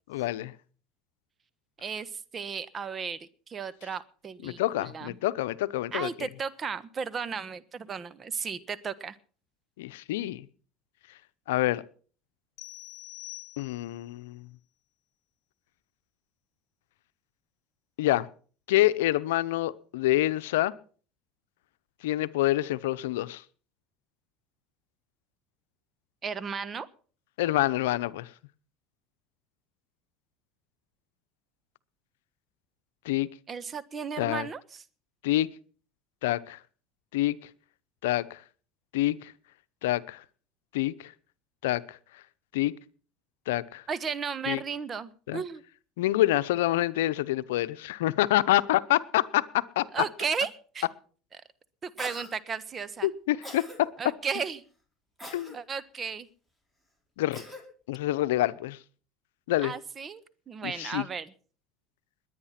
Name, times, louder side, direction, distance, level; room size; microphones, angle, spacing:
voice 1, 0.1-0.5 4.4-6.3 9.8-10.5 11.5-11.8 13.6-14.5 18.0-18.3 18.7-20.7 22.0-23.4 27.4-28.3 33.0-33.3 34.2-34.5 35.2-35.5 36.2-36.6 37.1-37.5 38.0-38.4 38.9-39.3 39.8-40.2 40.7-41.1 41.6-42.0 42.5-42.8 43.5-43.8 44.5-44.6 45.3-45.4 46.0-50.0 53.0-53.9 55.3-55.6 57.2-57.4 57.9-58.8 59.5-59.7 60.6-61.1, left 15 dB, 85° left, 0.7 m, -27 dB
voice 2, 1.8-5.2 5.9-9.2 26.2-26.9 33.5-34.8 43.9-45.6 49.9-50.9 51.3-51.4 51.8-53.1 54.0-54.6 55.5-56.3 59.6-61.3, right 6 dB, 30° right, 1.3 m, -35 dB
sound 1, 12.6-14.1, left 21 dB, 60° left, 1.8 m, -45 dB
Cough, 52.0-52.3 53.4-53.8 55.2-55.6 57.3-57.6, left 1 dB, 5° right, 4.9 m, -41 dB
21.0 x 9.4 x 5.9 m
supercardioid pair, 95°, 0 cm